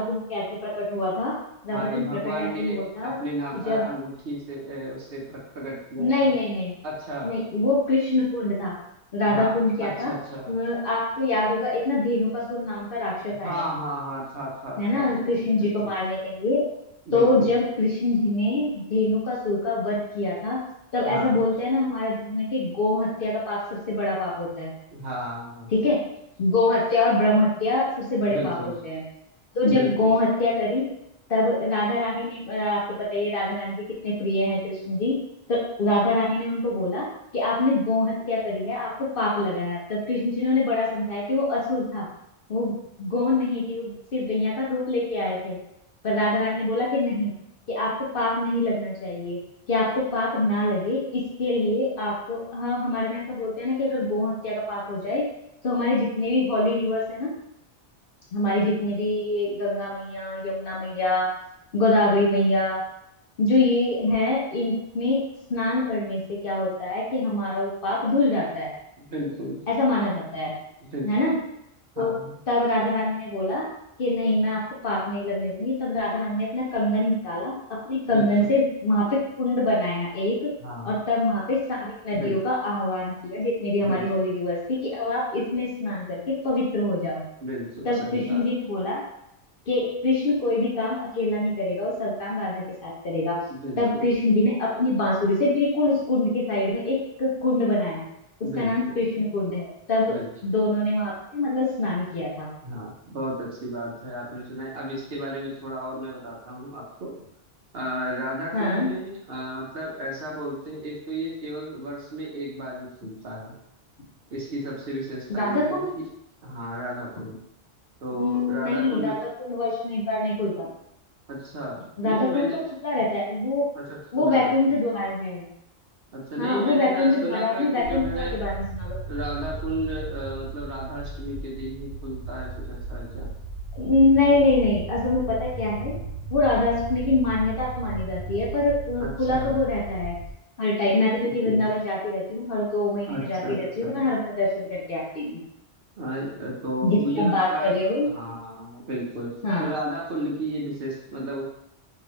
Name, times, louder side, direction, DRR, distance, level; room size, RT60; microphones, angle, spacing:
voice 1, 0.0-1.3 1.6-3.2 3.5-3.8 6.0-6.7 7.2-8.7 9.1-10.1 10.5-13.6 14.8-16.7 17.1-20.6 20.9-24.7 25.7-26.0 26.4-28.5 28.8-29.0 29.5-30.9 31.3-35.2 35.5-37.1 37.3-38.9 39.2-42.1 42.5-45.6 46.0-47.3 47.7-49.4 49.7-55.2 55.6-57.3 58.3-61.3 61.7-62.8 63.4-65.2 65.5-68.7 69.7-70.5 71.0-71.3 72.0-72.2 72.5-73.7 74.0-77.6 77.8-79.0 79.4-80.5 80.8-87.2 87.8-89.0 89.7-93.4 93.8-98.1 98.6-100.2 100.4-102.5 108.5-108.9 115.3-115.9 118.2-120.7 122.0-122.5 122.8-123.7 124.1-125.5 126.4-128.9 133.7-136.0 136.3-140.2 140.6-145.4 146.8-148.1 149.4-149.7, left 2 dB, 55° left, -5 dB, 0.8 m, -24 dB
voice 2, 1.7-6.3 6.8-7.3 9.3-9.5 9.8-10.6 13.4-15.9 17.1-17.5 21.1-21.5 24.9-25.7 28.3-28.8 29.6-30.1 69.0-69.6 70.8-71.3 71.9-72.4 78.1-78.5 80.6-81.0 82.1-82.4 83.8-84.1 87.4-88.4 93.5-94.1 98.4-99.0 100.1-100.3 102.6-107.1 107.7-113.6 114.3-116.0 116.4-117.4 118.0-119.2 121.3-121.8 122.0-122.6 123.7-124.5 126.1-128.4 129.1-133.3 139.0-139.6 141.2-141.7 143.1-144.1 146.0-147.7 148.0-149.3 149.6-151.4, right 1 dB, 60° right, -3 dB, 1.1 m, -33 dB
sound 1, 127.8-140.3, right 3 dB, 80° right, 1.2 m, -35 dB
2.9 x 2.8 x 3.0 m, 0.80 s
omnidirectional pair, 1.2 m